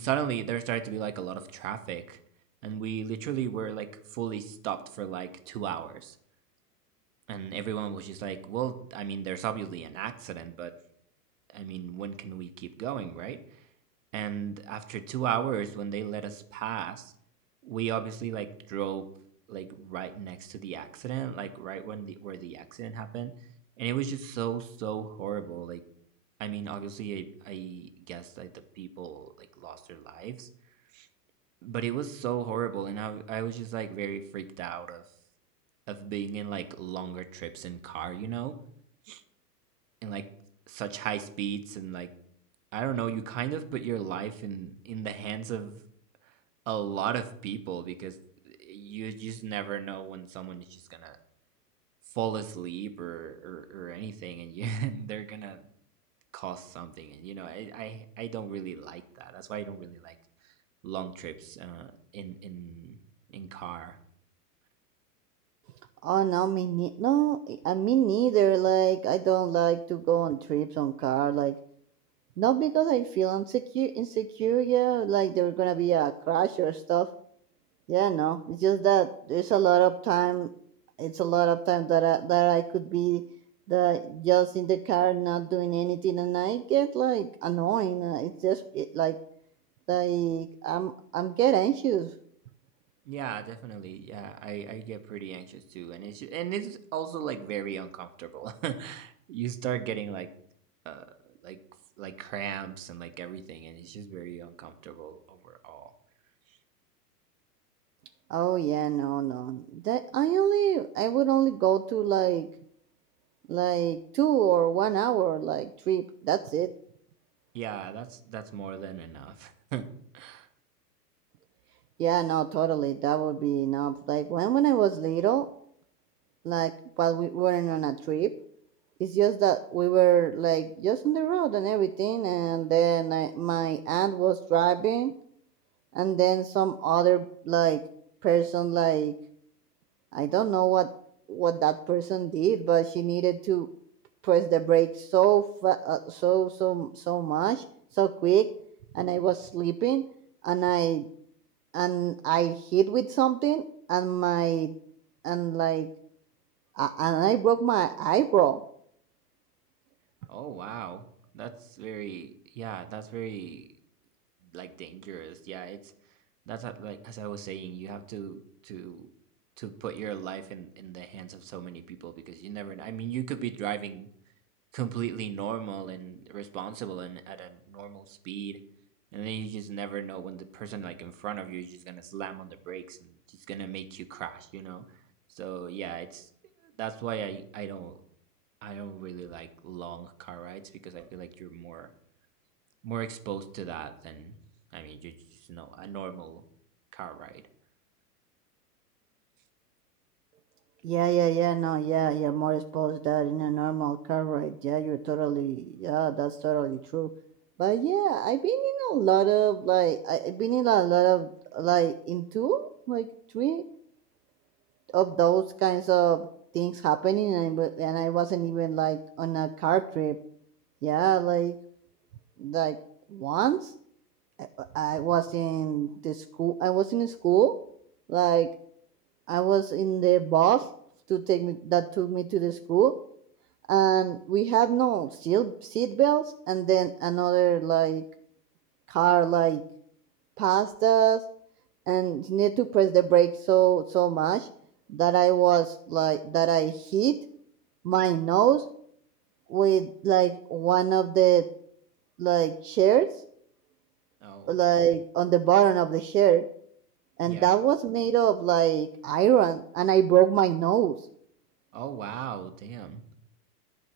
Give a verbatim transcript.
Suddenly there started to be like a lot of traffic, and we literally were like fully stopped for like two hours. And everyone was just like, well, I mean, there's obviously an accident, but I mean, when can we keep going, right? And after two hours, when they let us pass, we obviously like drove like right next to the accident, like right when the where the accident happened. And it was just so, so horrible. Like, I mean, obviously, I, I guess like the people like lost their lives, but it was so horrible. And I, I was just like very freaked out of of being in like longer trips in car, you know, and like such high speeds, and like, I don't know, you kind of put your life in in the hands of a lot of people, because you just never know when someone is just gonna fall asleep or or, or anything, and you they're gonna cause something. And you know, I, I I don't really like that. That's why I don't really like long trips uh in in in car. Oh no, me ne- no, I me neither. Like I don't like to go on trips on car. Like not because I feel insecure, insecure. Yeah, like there's gonna be a crash or stuff. Yeah, no, it's just that there's a lot of time. It's a lot of time that I, that I could be the just in the car not doing anything, and I get like annoying. Uh, It's just it, like like I'm I'm get anxious. Yeah, definitely. Yeah, I, I get pretty anxious too, and it's ju- and it's also like very uncomfortable. You start getting like uh like like cramps and like everything, and it's just very uncomfortable overall. Oh yeah, no, no. That I only I would only go to like like two or one hour like trip. That's it. Yeah, that's that's more than enough. Yeah, no, totally. That would be enough. Like when when I was little, like while we weren't on a trip, it's just that we were like just on the road and everything, and then I, my aunt was driving, and then some other like person like I don't know what what that person did, but she needed to press the brake so fa- uh, so so so much so quick, and I was sleeping, and I and I hit with something, and my and like uh, and I broke my eyebrow. Oh wow, that's very yeah, that's very like dangerous. Yeah, it's that's what, like as I was saying, you have to to to put your life in in the hands of so many people, because you never. I mean, you could be driving completely normal and responsible and at a normal speed, and then you just never know when the person like in front of you is just gonna slam on the brakes and just gonna make you crash. You know. So yeah, it's that's why I I don't I don't really like long car rides, because I feel like you're more more exposed to that than, I mean, you just know a normal car ride. Yeah, yeah, yeah, no, yeah, yeah, more exposed that in a normal car ride. Yeah, you're totally, yeah, that's totally true. But yeah, I've been in a lot of like, I- I've been in a lot of like in two, like three of those kinds of things happening, and I, wa- and I wasn't even like on a car trip. Yeah, like like once I was in the school. I was in school. Like I was in the bus to take me that took me to the school, and we had no seat seat belts. And then another like car like passed us, and he needed to press the brake so so much that I was like that I hit my nose with like one of the like chairs Oh like on the bottom of the chair, and yeah. that was made of like iron, and I broke my nose. Oh wow, damn.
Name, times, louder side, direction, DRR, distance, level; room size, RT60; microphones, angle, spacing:
voice 1, 0.0-2.2 2.6-6.2 7.3-10.7 11.5-13.6 14.1-17.1 17.6-19.1 19.5-23.3 23.8-25.8 26.4-30.5 30.9-31.1 31.6-35.0 35.9-38.5 39.1-39.2 40.0-40.2 40.7-42.1 42.7-45.8 46.7-48.2 48.4-51.2 52.1-55.6 56.3-60.2 60.8-63.0 63.3-64.0 93.1-100.3 100.8-101.1 101.4-101.6 102.0-105.9 117.5-119.9 120.1-120.5 160.3-161.1 161.3-163.6 164.4-165.8 166.5-169.1 169.6-174.1 174.7-178.6 179.1-184.8 185.3-186.3 186.8-187.9 188.6-191.9 192.8-194.3 194.7-196.4 196.9-197.4 254.2-254.5 257.2-257.5 261.7-263.0, right 9 dB, 50° right, 9 dB, 1.3 m, -36 dB
voice 2, 66.0-71.5 72.4-77.1 77.9-80.5 81.0-83.2 83.7-89.2 89.9-92.1 108.3-112.5 113.5-116.7 122.0-125.5 126.4-128.3 129.0-135.1 135.9-137.8 138.2-139.1 140.1-140.9 141.3-143.7 144.2-147.6 147.9-148.5 148.9-150.0 150.4-151.1 151.7-153.6 153.9-154.7 155.2-155.9 156.8-158.6 200.8-207.1 207.6-213.1 213.3-213.6 214.9-216.3 216.5-220.2 220.8-221.6 222.4-222.8 223.1-223.7 224.4-227.5 228.1-228.5 229.3-230.7 231.1-232.9 233.7-238.0 238.9-239.6 240.4-241.2 241.9-244.5 244.9-247.1 247.8-248.7 249.5-251.5 252.2-253.2 254.5-256.5 257.2-261.1, right 11 dB, 70° right, 9 dB, 0.7 m, -25 dB
11.0 x 5.0 x 7.3 m, 0.66 s
figure-of-eight pair, 110°, 49 cm